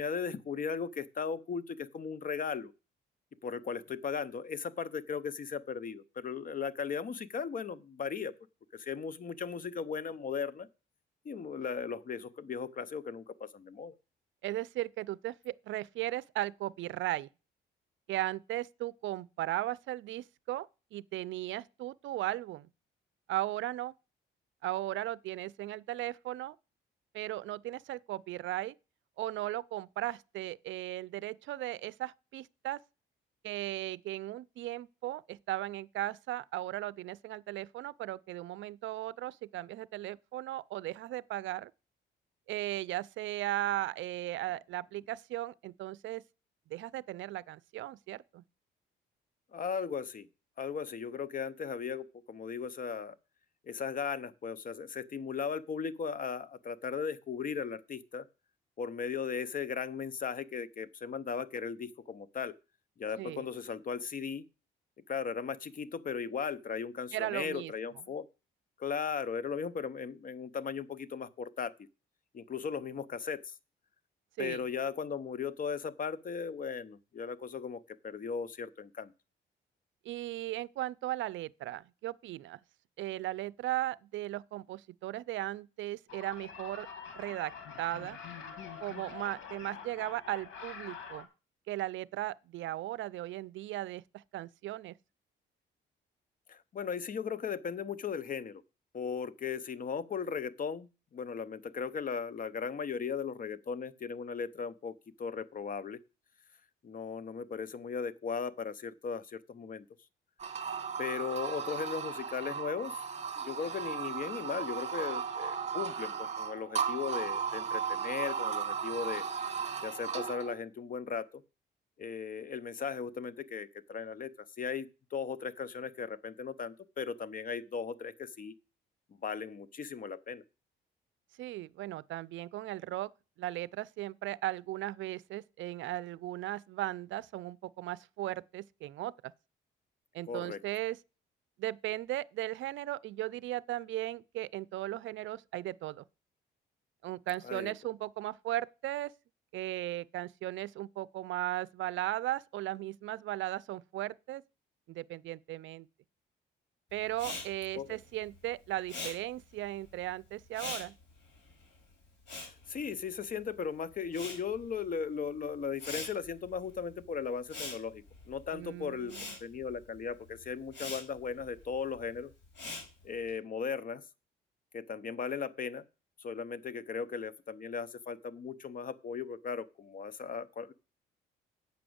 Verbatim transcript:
de descubrir algo que está oculto y que es como un regalo y por el cual estoy pagando. Esa parte creo que sí se ha perdido, pero la calidad musical, bueno, varía, pues, porque sí hay mu mucha música buena, moderna, y la, los viejos, viejos clásicos que nunca pasan de moda. Es decir, que tú te fie- refieres al copyright, que antes tú comprabas el disco y tenías tú tu álbum. Ahora no. Ahora lo tienes en el teléfono, pero no tienes el copyright o no lo compraste. eh, El derecho de esas pistas que, que en un tiempo estaban en casa, ahora lo tienes en el teléfono, pero que de un momento a otro, si cambias de teléfono o dejas de pagar, eh, ya sea eh, a- la aplicación, entonces dejas de tener la canción, ¿cierto? Algo así, algo así. Yo creo que antes había, co- como digo, esa, esas ganas, pues, o sea, se, se estimulaba al público a, a tratar de descubrir al artista por medio de ese gran mensaje que, que se mandaba, que era el disco como tal. Ya después cuando Sí, se saltó al C D, eh, claro, era más chiquito, pero igual, traía un era lo cancionero, traía un mismo. fo. Claro, era lo mismo, pero en, en un tamaño un poquito más portátil. Incluso los mismos cassettes. Pero Sí. ya cuando murió toda esa parte, bueno, ya la cosa como que perdió cierto encanto. Y en cuanto a la letra, ¿qué opinas? Eh, ¿la letra de los compositores de antes era mejor redactada, como ma- que más llegaba al público que la letra de ahora, de hoy en día, de estas canciones? Bueno, ahí sí yo creo que depende mucho del género, porque si nos vamos por el reggaetón, bueno, lamento, creo que la, la gran mayoría de los reggaetones tienen una letra un poquito reprobable, no, no me parece muy adecuada para ciertos, ciertos momentos, pero otros géneros musicales nuevos, yo creo que ni, ni bien ni mal, yo creo que eh, cumplen pues, con el objetivo de, de entretener, con el objetivo de, de hacer pasar a la gente un buen rato, eh, el mensaje justamente que, que traen las letras. Sí hay dos o tres canciones que de repente no tanto, pero también hay dos o tres que sí valen muchísimo la pena. Sí, bueno, también con el rock, la letra siempre, algunas veces, en algunas bandas son un poco más fuertes que en otras. Correcto. Entonces, depende del género y yo diría también que en todos los géneros hay de todo. Mm, Hay de canciones un todo. poco más fuertes, que canciones un poco más baladas o las mismas baladas son fuertes independientemente. Pero eh, se Correcto. siente la diferencia entre antes y ahora. Sí, sí se siente, pero más que yo, yo lo- lo- lo- lo- la diferencia la siento más justamente por el avance tecnológico, no tanto por el Mm, contenido, la calidad, porque sí hay muchas bandas buenas de todos los géneros, eh, modernas, que también valen la pena, solamente que creo que le- también les hace falta mucho más apoyo, porque claro, como hace-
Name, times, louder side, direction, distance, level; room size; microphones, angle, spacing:
voice 1, 0.0-2.7 3.4-8.3 8.7-10.7 11.2-14.0 49.5-50.3 50.6-53.1 53.6-58.2 58.8-62.6 63.0-64.5 65.1-68.3 68.8-71.7 72.3-73.5 74.4-79.1 96.5-98.6 98.9-106.0 106.8-109.8 111.0-113.0 113.4-119.2 119.8-121.4 122.0-128.5 129.2-130.4 140.3-140.6 147.5-147.7 157.8-158.0 162.7-172.3 173.0-174.0 174.7-175.8 176.2-180.7, left 6 dB, 45° left, 0.8 m, -37 dB
voice 2, 14.4-17.3 18.1-20.7 20.9-22.7 23.3-23.9 24.6-26.6 27.1-28.7 29.2-32.8 33.4-41.7 42.5-46.2 46.7-48.4 63.2-63.5 67.1-67.7 74.4-74.6 80.1-82.6 83.0-86.9 87.2-87.5 87.8-88.2 88.8-91.3 91.7-94.9 131.4-133.1 133.4-139.3 140.1-141.0 141.6-146.0 147.0-149.1 149.5-154.4 154.9-155.9 156.9-160.9 168.5-169.3, right 15 dB, 75° right, 0.4 m, -37 dB
sound 1, 86.1-91.2, left 6 dB, 80° left, 2.1 m, -46 dB
sound 2, 110.4-120.6, right 7 dB, 35° right, 1.4 m, -36 dB
Respiratory sounds, 157.1-163.6 163.8-173.3, left 3 dB, 65° left, 5.5 m, -44 dB
8.3 x 6.1 x 7.9 m
cardioid pair, 90°, 20 cm